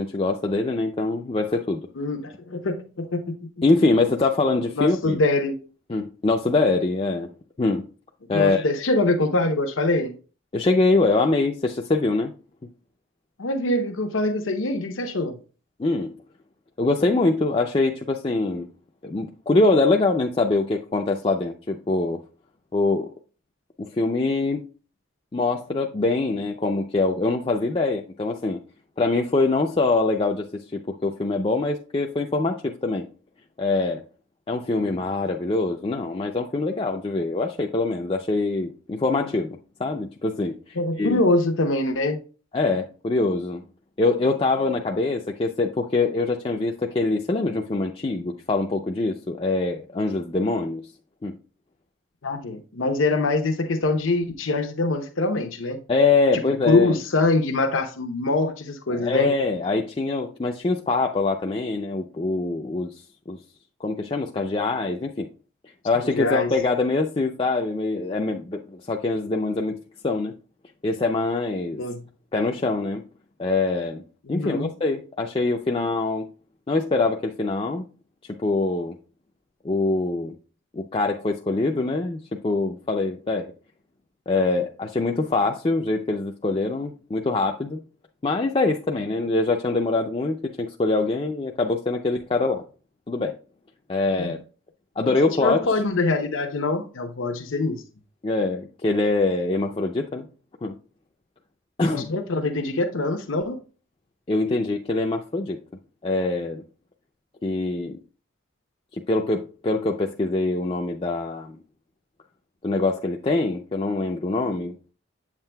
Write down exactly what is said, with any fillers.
A gente gosta dele, né? Então vai ser tudo. Hum. Enfim, mas você tá falando de Nosso filme? Daddy. Hum, Nosso Daddy, é. Hum, Nosso é. Daddy. Você chegou a ver Conclave, igual eu te falei? Eu cheguei, ué, eu amei. Você, você viu, né? Ah, vi, eu falei com você. E aí, o que que você achou? Hum, eu gostei muito. Achei, tipo assim, curioso, é legal, né, de saber o que que acontece lá dentro. Tipo, o, o filme mostra bem, né, como que é. o- Eu não fazia ideia. Então, assim, pra mim foi não só legal de assistir porque o filme é bom, mas porque foi informativo também. É, é um filme maravilhoso? Não, mas é um filme legal de ver. Eu achei, pelo menos. Achei informativo, sabe? Tipo assim. É E curioso também, né? é, curioso. Eu, eu tava na cabeça que esse, porque eu já tinha visto aquele. Você lembra de um filme antigo que fala um pouco disso? É Anjos e Demônios? Hum. Ah, ok. Mas era mais dessa questão de, de anjos e demônios, literalmente, né? É, Tipo, pois cruz, é. sangue, matar, morte, essas coisas, né? É, aí tinha. Mas tinha os papas lá também, né? O, o- os, os. Como que chama? Os cardeais, enfim. Os Eu achei que ia ser uma cardeais. pegada meio assim, sabe? Meio- é me- só que Anjos e Demônios é muito ficção, né? Esse é mais Sim. pé no chão, né? É, enfim, eu Uhum. gostei. Achei o final. Não esperava aquele final. Tipo, o, o cara que foi escolhido, né? Tipo, falei, é, é, achei muito fácil o jeito que eles escolheram, muito rápido. Mas é isso também, né? Eles já tinham demorado muito e tinha que escolher alguém e acabou sendo aquele cara lá. Tudo bem. É, adorei Esse o não foge plot, da realidade, não. É um plot sinistro. é, que ele é hermafrodita, né? Acho que é trans, eu entendi que é trans, não? Eu entendi que ele é hermafrodita. É, que, que pelo, que eu- pelo que eu pesquisei o nome da, do negócio que ele tem, que eu não lembro o nome,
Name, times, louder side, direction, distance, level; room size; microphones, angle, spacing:
voice 1, 0.0-1.8 3.6-5.2 5.9-7.3 7.6-7.9 8.3-8.6 10.5-12.3 15.8-16.1 16.8-18.7 19.0-22.2 22.7-23.1 23.8-24.7 25.3-28.6 29.0-33.1 33.6-34.0 34.5-41.2 42.5-43.6 44.0-50.8 51.2-51.4 55.9-57.0 58.9-63.0 63.3-63.4 63.8-65.3 65.8-69.8 70.0-70.3 70.8-71.8 72.3-73.0 73.4-74.0 74.3-76.3 76.7-77.9 78.4-79.0 79.6-80.3 80.7-83.5 84.3-87.8 88.2-92.6 93.1-93.4 93.9-94.4 95.0-95.7 98.2-100.3 100.6-100.8 101.8-102.1 104.3-105.6 106.0-106.6 107.4-108.0 108.9-111.6 112.6-114.9, left 3 dB, 25° left, 0.4 m, -24 dB
voice 2, 2.0-3.3 4.7-5.5 8.3-10.2 13.4-15.3 34.8-34.9 40.8-42.2 52.2-55.8 56.6-59.3 66.1-66.5 71.8-72.0 74.3-74.7 94.2-94.3 95.1-97.8 101.9-103.6, left 2 dB, 80° left, 0.7 m, -24 dB
8.3 x 7.3 x 2.2 m
head